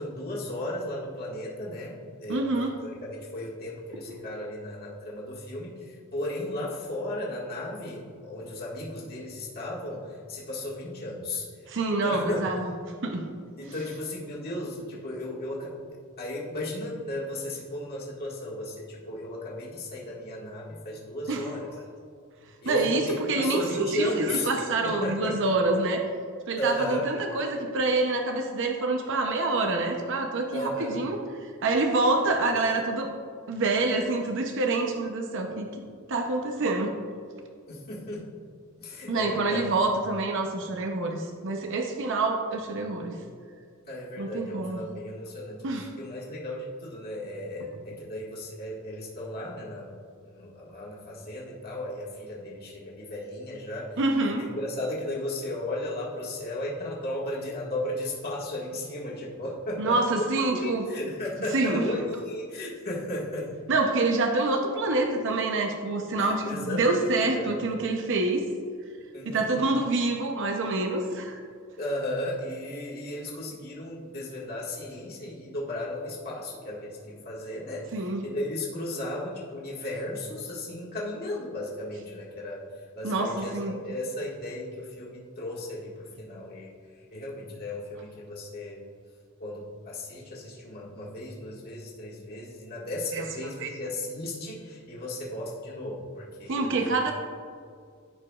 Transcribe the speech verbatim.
duas horas lá no planeta, né? É, que Uhum. teoricamente foi o tempo que eles ficaram ali na, na trama do filme. Porém, lá fora, na nave, onde os amigos deles estavam, se passou vinte anos. Sim, Então, não, bizarro. então tipo assim, meu Deus, tipo, eu, eu aca- aí imagina, né, você se pondo numa situação, você, tipo, eu acabei de sair da minha nave faz duas horas. Não, E e isso porque ele nem passou vinte sentiu que se anos. passaram duas horas, né? Tipo, ele tava fazendo Aham, tanta coisa que pra ele, na cabeça dele, foram, tipo, ah, meia hora, né? Tipo, ah, tô aqui aham. rapidinho. Aí ele volta, a galera tudo velha, assim, tudo diferente. Meu Deus do céu, o que que tá acontecendo? Não, e quando ele É, volta também, nossa, eu chorei horrores. Nesse, esse final, eu chorei horrores. é Não tem verdade, é um como. final bem emocionante. E o mais legal de tudo, né, é, é, é que daí você, é, eles estão lá, né, na, no- lá na fazenda e tal, aí a filha dele chega ali velhinha já, e é Uhum. engraçado que daí você olha lá pro céu e tá a dobra de, a dobra de espaço ali em cima, tipo, Nossa, sim, tipo, sim. oi! Não, porque eles já estão em outro planeta também, né? Tipo, o sinal de que deu certo Exatamente. aquilo que ele fez. E tá todo Uhum. mundo vivo, mais ou menos. Aham, E, e eles conseguiram desvendar a ciência e dobraram o espaço, que era o que eles queriam fazer, né? E Sim. daí eles cruzavam, tipo, universos, assim, caminhando, basicamente, né? Que era Nossa, basicamente essa, sim. essa ideia que o filme trouxe ali pro final. E, e realmente, né? É um filme que você, quando assiste, assiste uma, uma vez, duas vezes, três vezes, e na décima vez você assiste e você gosta de novo, Sim, porque porque cada, realmente.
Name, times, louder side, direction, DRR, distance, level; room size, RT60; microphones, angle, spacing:
voice 1, 0.0-12.4 13.6-15.8 16.2-21.7 22.6-24.5 24.8-25.4 26.6-27.0 30.5-30.9 37.7-38.3 38.8-39.6 43.9-49.9 50.2-54.0 54.4-63.5 66.1-67.7 69.1-69.7 71.8-83.5 83.8-86.7 87.1-88.8 89.4-96.9, left 1 dB, 45° left, -4 dB, 1.7 m, -35 dB
voice 2, 2.3-2.7 11.7-12.6 13.0-13.2 21.3-21.4 22.6-26.0 26.5-31.2 31.4-33.1 33.5-35.7 36.1-36.9 39.1-43.2 44.2-44.8 45.6-45.9 54.0-54.4 59.8-60.8 61.5-61.9 63.7-68.4 69.3-71.4 77.9-78.2 83.0-83.7 93.1-93.2 93.6-93.7 96.5-97.1, right 2 dB, 60° right, 3 dB, 0.7 m, -26 dB
14.5 x 4.9 x 2.4 m, 2.2 s
head